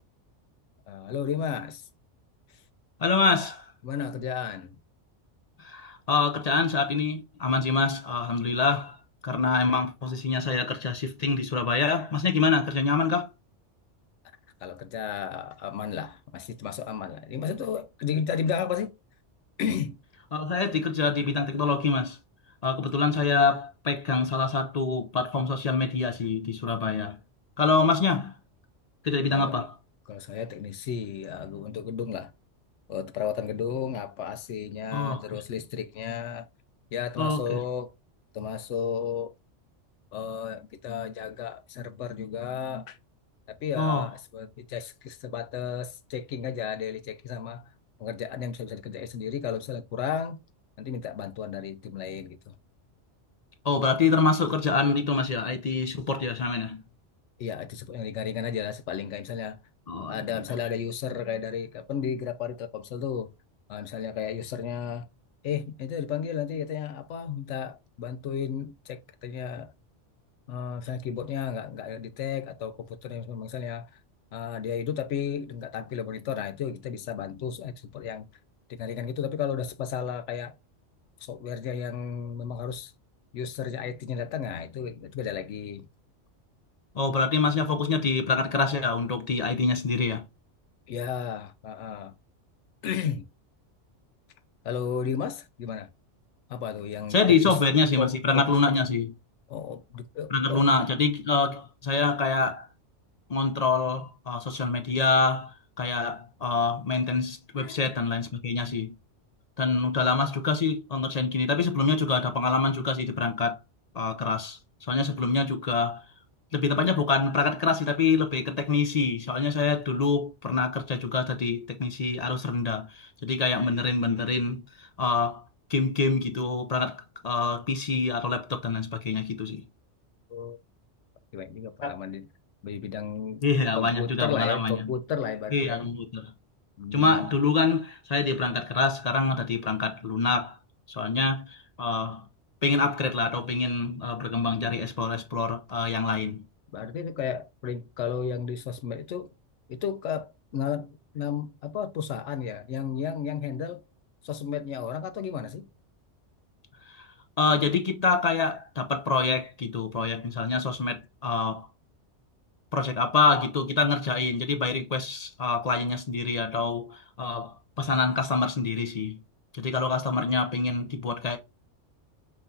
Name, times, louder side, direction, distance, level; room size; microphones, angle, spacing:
voice 1, 0.9-1.8 3.8-4.8 14.6-18.9 19.6-20.0 29.3-29.6 30.1-32.3 32.9-36.5 36.9-37.9 38.3-39.3 40.1-43.0 43.5-47.6 48.0-50.4 50.8-52.5 57.4-59.6 60.1-63.3 63.7-65.1 65.4-69.7 70.5-73.9 74.3-78.3 78.7-80.5 81.2-82.9 83.3-85.9 90.9-92.1 92.8-93.3 94.6-95.9 96.5-97.6 98.0-98.4 99.5-100.7 107.6-107.8 130.3-130.6 131.3-132.3 132.6-133.4 133.7-135.9 136.8-137.3 144.5-144.7 146.7-149.3 149.7-153.8 154.2-155.7, left 8 dB, 80° left, 0.9 m, -33 dB
voice 2, 3.0-3.6 5.6-13.3 20.3-22.2 22.6-27.2 27.6-28.3 29.0-29.7 34.9-35.4 37.2-37.6 43.8-44.1 53.6-56.8 59.9-60.2 86.9-90.2 97.1-99.1 100.3-102.7 103.3-108.9 109.6-113.6 113.9-114.6 114.9-116.0 116.5-125.4 125.7-129.6 131.8-132.0 133.4-134.9 135.5-136.3 136.9-140.6 140.9-142.2 142.6-146.4 156.9-157.1 157.4-161.7 162.7-169.2 169.5-171.4, left 4 dB, 45° left, 0.5 m, -26 dB
5.6 x 3.0 x 2.6 m
omnidirectional pair, 1.2 m